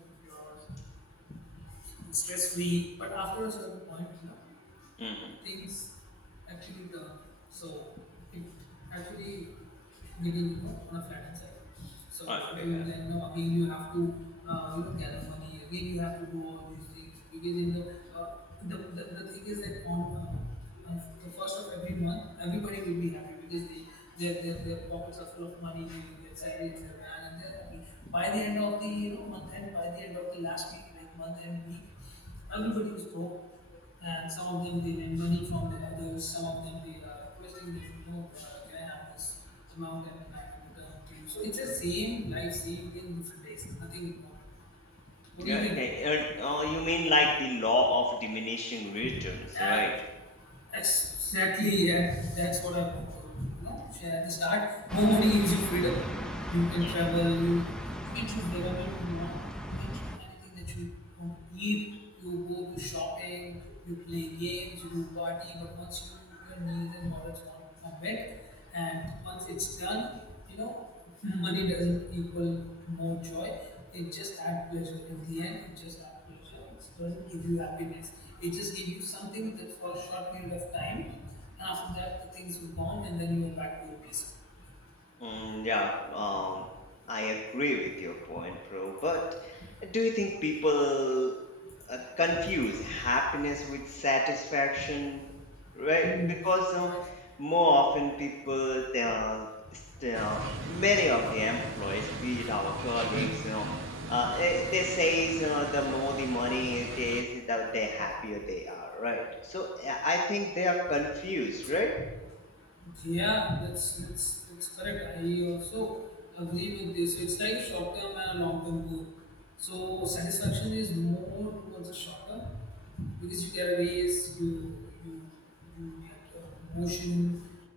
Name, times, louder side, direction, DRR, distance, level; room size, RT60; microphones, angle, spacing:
voice 1, 2.2-4.0 5.4-5.6 6.7-7.0 7.6-7.8 8.3-8.4 8.9-9.3 10.2-11.2 12.2-14.1 14.5-16.6 17.4-17.8 18.1-18.3 18.6-20.4 20.9-21.0 21.4-23.1 23.5-23.6 24.2-25.0 25.3-26.0 26.4-26.7 27.0-27.5 28.1-30.6 31.2-31.6 32.5-33.3 34.0-36.6 37.0-37.8 38.1-39.0 39.8-40.4 40.8-40.9 41.3-42.8 43.0-43.5 43.9-44.1 45.4-45.7 49.1-49.2 49.5-49.8 50.7-52.1 52.3-53.1 53.6-54.6 54.9-55.9 56.5-57.6 58.0-59.3 59.7-59.8 60.8-60.9 61.2-61.8 62.2-63.5 64.1-64.6 64.9-65.7 66.5-67.3 68.0-68.1 68.7-70.0 70.5-70.7 71.2-72.6 72.9-73.5 73.9-74.8 75.1-75.5 75.8-76.1 77.0-77.1 77.4-77.9 78.4-79.5 79.8-81.0 81.6-82.1 82.4-83.9 96.0-96.3 96.9-97.0 102.4-102.5 113.0-114.3 114.8-115.9 116.4-119.0 119.7-122.4 123.2-124.6 125.0-125.1 125.8-125.9 126.7-127.3, left 1 dB, 70° left, -2 dB, 6.9 m, -33 dB
voice 2, 5.0-5.4 12.3-12.8 45.4-49.9 56.8-56.9 85.2-86.6 87.1-91.3 91.9-95.2 95.7-96.1 96.4-99.4 99.7-111.9, left 1 dB, 30° left, 1 dB, 1.5 m, -30 dB
sound 1, 54.9-60.2, equal, 5° left, 1.1 m, -37 dB
sound 2, 100.1-107.2, right 2 dB, 60° right, 1.8 m, -38 dB
20.5 x 14.5 x 4.2 m, 1.1 s
head